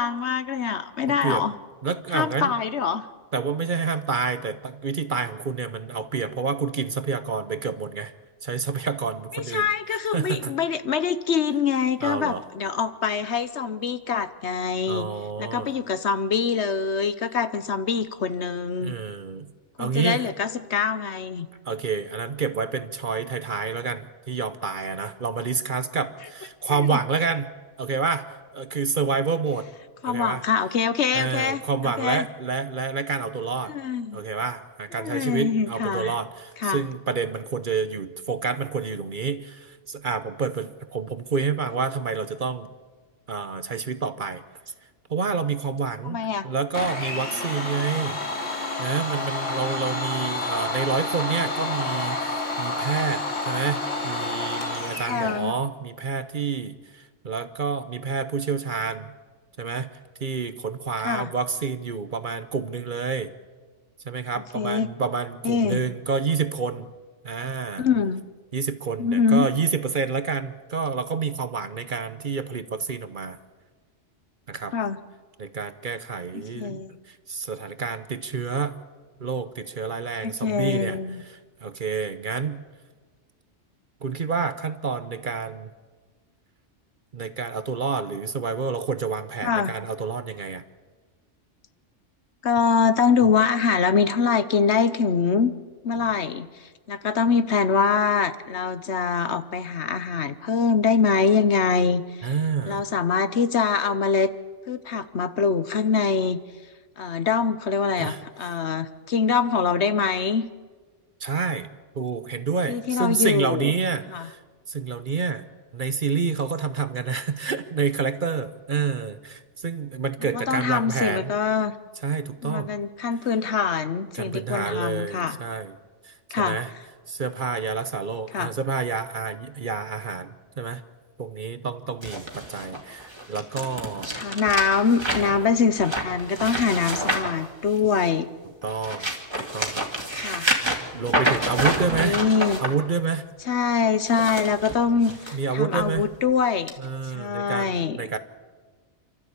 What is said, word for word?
ทางมากเลยอ่ะไม่ได้เหรอเอาเปรียบแล้วอ้าวงั้นห้ามตายด้วยเหรอแต่ว่าไม่ใช่ห้ามตายแต่วิธีตายของคุณเนี่ยมันเอาเปรียบเพราะว่าคุณกินทรัพยากรไปเกือบหมดไงใช้ทรัพยากรคไม่ใช่นอื่น ก็คือไม่ไม่ได้ไม่ได้กินไง ก็เอาเหรอแบบเดี๋ยวออกไปให้ซอมบี้กัดไงอ๋อแล้วก็ไปอยู่กับซอมบี้เลยก็กลายเป็นซอมบี้อีกคนนึงเออเอางี้ คุณจะได้เหลือเก้าสิบเก้าไงโอเคอันนั้นเก็บไว้เป็นช้อยท้ายๆแล้วกันที่ยอมตายอะนะเรามาดิสคัสกับความหวังแล้วกันโอเคป่ะเออคือ survival mode ความหวังโอเคป่ะค่ะโอเคโอเคเออโอเคความโอเคหวังและและและและการเอาตัวรอดอืมโอเคป่ะอ่ะการใช้ชีวิตเอาเป็นค่ะตัวรอดค่ะซึ่งประเด็นมันควรจะอยู่โฟกัสมันควรจะอยู่ตรงนี้อ่าผมเปิดเปิดผมผมคุยให้ฟังว่าทำไมเราจะต้องอ่าใช้ชีวิตต่อไปเพราะว่าเรามีความหวังทำไมอ่ะแล้วก็มีวัคซีนไง นะมันมันเราเรามีเอ่อในร้อยคนเนี่ยก็มีมีแพทย์ใช่ไหมมีมีอาจารย์หมอค่ะมีแพทย์ที่แล้วก็มีแพทย์ผู้เชี่ยวชาญใช่ไหมที่ค้นคว้าค่ะวัคซีนอยู่ประมาณกลุ่มหนึ่งเลยใช่ไหมครับโอเคประมาณประมาณกลุ่มหนึ่งเอก็ยี่สิบคนอ่าอืมยี่สิบคนอืเนี่ยก็มยี่สิบเปอร์เซ็นต์แล้วกันก็เราก็มีความหวังในการที่จะผลิตวัคซีนออกมานะครับค่ะในการแก้ไขโอเคสถานการณ์ติดเชื้อโรคติดเชื้อร้ายแรงโอเคซอมบี้เนี่ยโอเคงั้นคุณคิดว่าขั้นตอนในการในการเอาตัวรอดหรือ survival เราควรจะวางแผนในการค่ะ เอาตัวรอดยังไงอ่ะก็ต้องดูว่าอาหารเรามีเท่าไหร่กินได้ถึงเมื่อไหร่แล้วก็ต้องมีแพลนว่าเราจะออกไปหาอาหารเพิ่มได้ไหมยังไงอ่เราาสามารถที่จะเอาเมล็ดพืชผักมาปลูกข้างในเอ่อด้อมเขาเรียกว่าอะไรอ่ะเอ่อคิงด้อมของเราได้ไหมใช่ถูกเห็นด้วยที่ที่ซึ่งเราอยู่สิ่งเหล่านี้อะค่ะสิ่งเหล่านี้ในซีรีส์เขาก็ทำทำกันนะในคาแรคเตอร์เออซึ่งมันเกิมันก็ต้องดจากการวางแผทำสินมันก็ใช่ถูกต้อง มันเป็นขั้นพื้นฐานสิ่งที่ควรการพื้นฐานเลยทำค่ะใช่ใช่ไหค่ะมเสื้อผ้ายารักษาโรคอ่าเสื้อค่ะผ้ายาอายาอาหารใช่ไหมพวกนี้ต้องต้องมีปัจจัยแล้วก็น้ำน้ำเป็นสิ่งสำคัญก็ต้องหาน้ำสะอาดด้วยถูกต้องถูกต้องครับค่ะรวมไปถึงอาวุธด้วยไหมนี่อาวุธด้วยไหมใช่ใช่แล้วก็ต้องมีอาวุธทำด้วยไหมอาวุธด้วยเออใช่ในการในการ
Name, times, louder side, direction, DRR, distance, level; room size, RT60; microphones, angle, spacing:
voice 1, 0.0-1.5 2.1-3.0 9.3-15.1 15.4-18.9 19.8-21.5 26.7-27.0 30.0-32.3 33.7-34.2 35.0-36.1 36.6-36.9 46.0-46.5 55.1-55.5 61.0-61.3 64.5-64.9 65.4-65.8 67.8-68.3 69.0-69.5 74.7-75.0 76.3-77.0 80.2-81.2 89.4-89.7 92.4-95.5 95.8-102.3 102.7-104.3 104.7-106.4 107.0-110.4 112.7-113.7 114.1-114.3 120.2-121.7 122.4-125.4 126.3-126.6 128.3-128.5 134.1-138.3 140.1-140.5 141.9-142.6 143.5-146.7 147.0-148.2, left 6 dB, 65° left, 13 dB, 1.2 m, -24 dB
voice 2, 1.8-2.5 3.3-8.1 8.4-9.7 10.1-10.5 12.0-12.4 14.9-15.7 18.8-19.5 19.8-20.3 21.7-27.5 27.8-28.3 28.5-29.7 30.1-30.4 31.1-33.7 34.1-42.7 43.3-44.4 45.1-46.2 46.4-48.2 48.8-59.1 59.6-59.9 60.2-63.3 64.0-66.9 67.2-67.9 68.5-73.4 74.5-74.7 75.4-76.8 77.1-78.8 79.2-81.0 81.6-82.6 84.0-85.7 87.1-90.6 95.9-96.1 102.2-102.8 108.0-108.2 111.2-111.7 112.0-114.4 114.7-115.5 115.7-121.3 122.0-122.7 124.1-125.7 126.0-126.7 127.1-130.8 131.2-134.1 136.8-137.2 138.6-139.1 139.4-140.1 140.9-142.2 142.6-143.2 145.3-146.1 146.8-148.2, right 5 dB, 45° right, 12 dB, 0.9 m, -28 dB
Domestic sounds home sounds, 46.7-55.4, left 2 dB, 85° left, 3.0 m, -29 dB
sound 1, 132.0-138.1 138.6-142.7 143.9-145.3 145.8-146.0 146.7-146.8, right 1 dB, 20° right, 2.6 m, -28 dB
28.5 x 13.5 x 8.3 m, 1.4 s
omnidirectional pair, 1.3 m